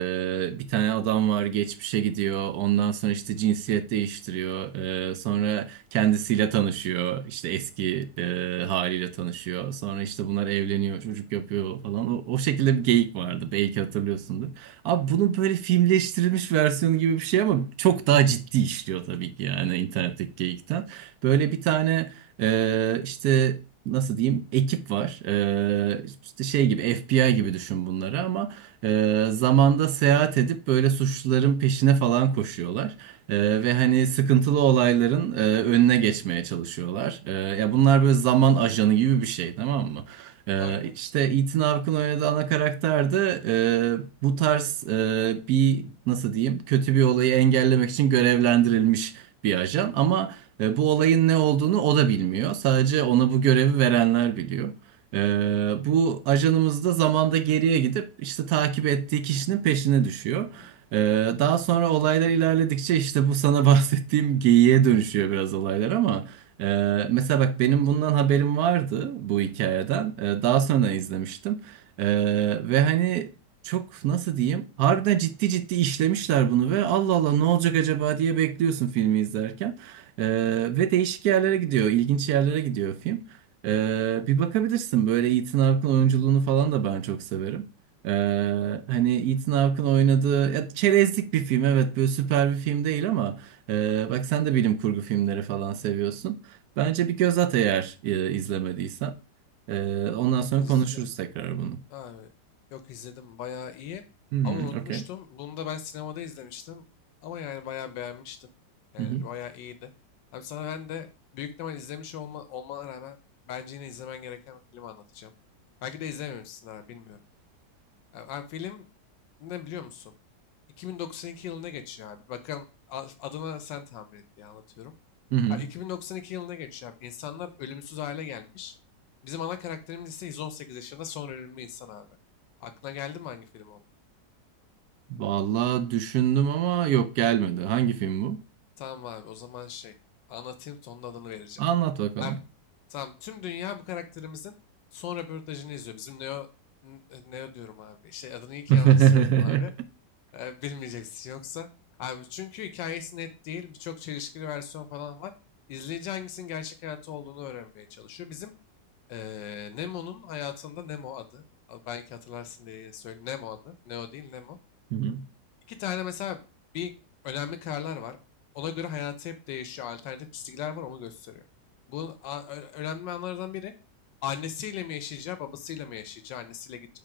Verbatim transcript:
Ee, bir tane adam var, geçmişe gidiyor. Ondan sonra işte cinsiyet değiştiriyor. Ee, sonra kendisiyle tanışıyor. İşte eski e, haliyle tanışıyor. Sonra işte bunlar evleniyor, çocuk yapıyor falan. O, o şekilde bir geyik vardı. Belki hatırlıyorsundur. Abi bunun böyle filmleştirilmiş versiyonu gibi bir şey ama çok daha ciddi işliyor tabii ki yani internetteki geyikten. Böyle bir tane e, işte nasıl diyeyim ekip var. E, işte şey gibi F B I gibi düşün bunları ama e, zamanda seyahat edip böyle suçluların peşine falan koşuyorlar. E, ve hani sıkıntılı olayların e, önüne geçmeye çalışıyorlar. E, ya bunlar böyle zaman ajanı gibi bir şey, tamam mı? E, işte Ethan Hawke'ın oynadığı ana karakter de e, bu tarz e, bir nasıl diyeyim kötü bir olayı engellemek için görevlendirilmiş bir ajan ama e, bu olayın ne olduğunu o da bilmiyor. Sadece ona bu görevi verenler biliyor. Ee, bu ajanımız da zamanda geriye gidip işte takip ettiği kişinin peşine düşüyor. Ee, daha sonra olaylar ilerledikçe işte bu sana bahsettiğim geyiğe dönüşüyor biraz olaylar ama e, mesela bak benim bundan haberim vardı bu hikayeden. Ee, daha sonra izlemiştim. Ee, ve hani çok nasıl diyeyim harbiden ciddi ciddi işlemişler bunu ve Allah Allah ne olacak acaba diye bekliyorsun filmi izlerken. Ee, ve değişik yerlere gidiyor, ilginç yerlere gidiyor film. Ee, bir bakabilirsin. Böyle Ethan Hawke'ın oyunculuğunu falan da ben çok severim. Ee, hani Ethan Hawke'ın oynadığı ya, çerezlik bir film. Evet böyle süper bir film değil ama e, bak sen de bilim kurgu filmleri falan seviyorsun. Bence bir göz at eğer e, izlemediysen. Ee, ondan sonra konuşuruz İzledim. tekrar bunu. Abi yok izledim bayağı iyi. Hı Ama hı, okey. unutmuştum. Bunu da ben sinemada izlemiştim. Ama yani bayağı beğenmiştim. Hı hı. Yani bayağı iyiydi. Abi sana ben de büyük ihtimal izlemiş olma, olmana rağmen bence yine izlemen gereken bir film anlatacağım. Belki de izlememişsin abi bilmiyorum. Abi, abi film ne biliyor musun? iki bin doksan iki yılında geçiyor abi. Bakalım a- adını sen tahmin et diye anlatıyorum. Hı hı. Abi iki bin doksan iki yılında geçiyor abi. İnsanlar ölümsüz hale gelmiş. Bizim ana karakterimiz ise yüz on sekiz yaşında son ölümlü bir insan abi. Aklına geldi mi hangi film o? Vallahi düşündüm ama yok gelmedi. Hangi film bu? Tamam abi o zaman şey anlatayım sonunda adını vereceğim. Anlat Abi, bakalım. tamam tüm dünya bu karakterimizin son röportajını izliyor. Bizim Neo, Neo diyorum abi. Şey adını iyi ki yanlış söyledim abi. Ee, bilmeyeceksin yoksa. Abi çünkü hikayesi net değil. Birçok çelişkili versiyon falan var. İzleyici hangisinin gerçek hayatı olduğunu öğrenmeye çalışıyor. Bizim eee, Nemo'nun hayatında Nemo adı. Belki hatırlarsın diye söyleyeyim. Nemo adı. Neo değil Nemo. Hı hı. İki tane mesela bir önemli kararlar var. Ona göre hayatı hep değişiyor. Alternatif çizgiler var onu gösteriyor. Bu a- ö- önemli anlardan biri annesiyle mi yaşayacağı, babasıyla mı yaşayacağı, annesiyle git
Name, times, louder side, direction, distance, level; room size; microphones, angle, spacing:
voice 1, 0.0-23.6 23.9-54.8 55.1-73.3 73.6-83.2 83.6-87.7 88.0-96.4 96.8-99.2 99.7-101.8 104.3-105.1 109.0-109.3 125.3-125.6 135.1-138.4 141.6-142.4 148.7-149.7 164.9-165.2, right 10 dB, 65° right, 1.0 m, -23 dB
voice 2, 13.2-13.5 40.6-40.9 45.8-45.9 61.5-61.6 62.2-62.6 100.4-101.0 101.9-102.3 102.7-104.0 104.4-106.8 107.2-108.5 108.9-109.9 110.3-113.2 113.5-115.3 115.8-117.2 118.1-118.9 119.4-120.1 120.8-124.9 125.5-128.7 129.2-132.1 132.6-133.8 138.8-139.9 140.3-141.6 142.2-142.4 142.9-144.6 144.9-146.5 146.8-149.7 150.3-151.7 152.0-155.3 155.7-158.5 159.1-164.6 165.7-166.4 166.7-166.9 167.2-168.2 168.5-171.4 171.9-173.7 174.2-177.0, left 9 dB, 85° left, 1.3 m, -38 dB
6.7 x 3.2 x 4.8 m
omnidirectional pair, 1.9 m